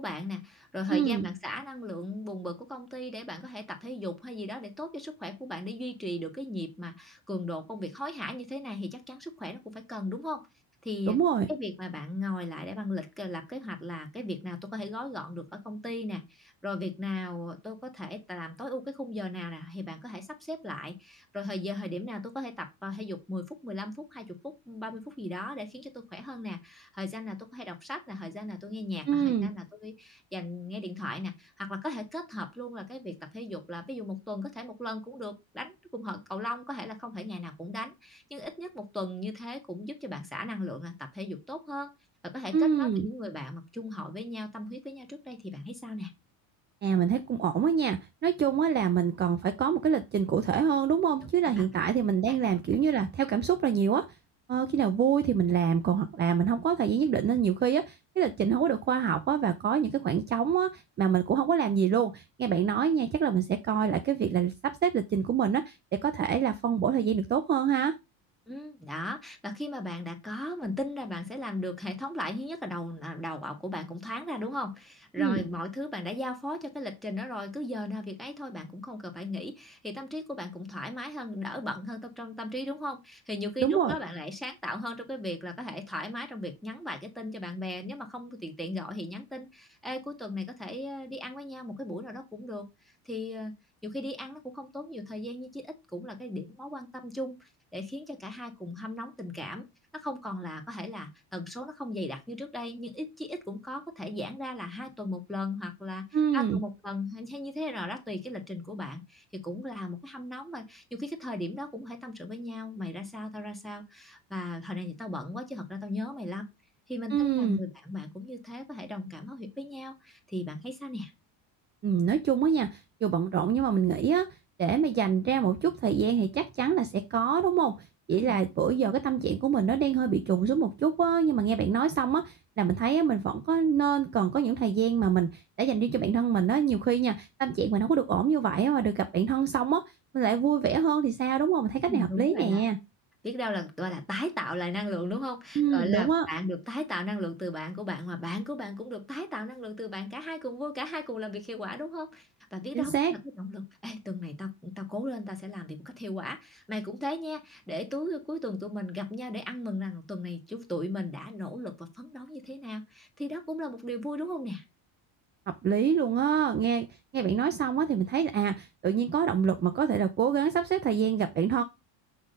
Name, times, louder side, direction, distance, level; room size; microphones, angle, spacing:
voice 1, 0.0-10.4 10.8-11.2 11.5-24.3 24.7-41.9 42.3-46.1 51.6-51.7 52.2-52.4 68.5-92.7 93.0-93.5 93.8-99.6 99.9-106.1 106.3-116.5 116.9-121.1 128.1-128.4 141.9-142.7 143.2-152.9 153.4-164.6, left 1 dB, ahead, 1.5 m, -37 dB
voice 2, 0.9-1.3 11.1-11.5 29.1-29.5 42.5-43.1 46.8-54.0 54.5-65.8 66.0-67.9 75.2-75.5 83.6-83.9 106.1-106.6 117.1-117.6 121.8-124.3 124.6-142.8 145.6-146.3 152.7-153.1 165.5-166.9 167.1-171.6, right 8 dB, 25° right, 0.4 m, -26 dB
6.3 x 3.7 x 5.2 m
cardioid pair, 110°, 47 cm